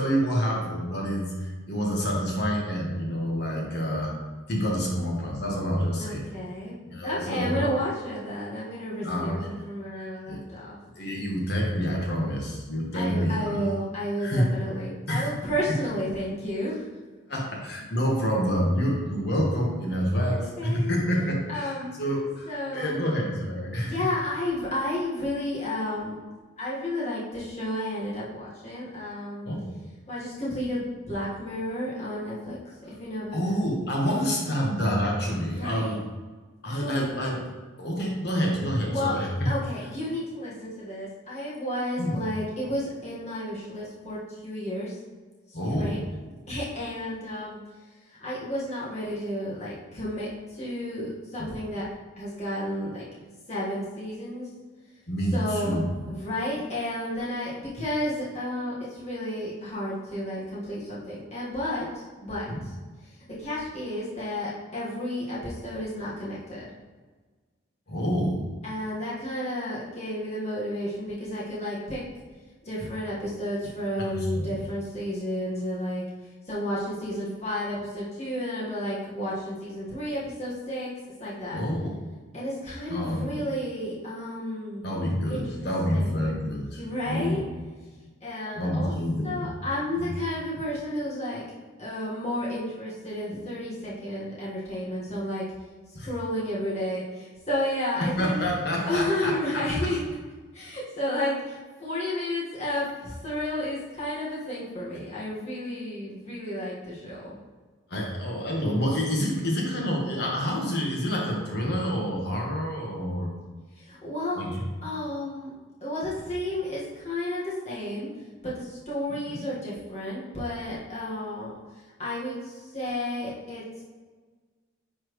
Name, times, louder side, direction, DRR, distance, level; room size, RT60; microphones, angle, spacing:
voice 1, 0.0-4.1 4.5-6.2 6.9-7.7 9.0-9.5 10.0-10.4 11.0-13.7 14.2-14.5 15.1-15.3 15.7-15.8 17.3-24.1 29.4-29.7 33.3-36.0 36.6-37.4 37.8-39.5 42.0-42.2 45.5-46.0 55.1-55.9 62.5-62.6 67.9-68.5 74.0-74.5 81.5-82.0 82.9-83.4 84.8-87.4 88.6-89.5 90.0-90.1 95.9-96.1 98.0-99.6 107.9-113.3 114.4-114.9 119.3-119.4, equal, 55° left, -2 dB, 1.4 m, -28 dB
voice 2, 6.0-6.7 7.0-10.8 12.9-16.9 20.2-20.9 21.5-22.0 22.5-23.0 23.8-26.1 26.6-29.5 30.1-32.6 33.0-33.6 35.6-36.0 36.6-37.1 38.8-39.1 39.4-45.0 45.5-46.0 46.5-47.6 48.1-51.8 52.2-53.0 53.5-54.5 55.3-55.8 56.1-62.7 63.4-66.7 68.6-72.0 72.7-76.0 76.5-80.9 81.2-81.6 82.3-84.9 85.3-86.3 86.8-87.4 88.2-88.9 89.2-91.4 91.8-95.4 96.0-98.4 98.8-100.0 100.5-107.4 113.8-114.4 114.8-115.5 115.8-118.1 118.4-121.6 122.0-123.6, left 1 dB, 35° left, -8 dB, 1.6 m, -32 dB
10.0 x 4.3 x 3.2 m, 1.4 s
head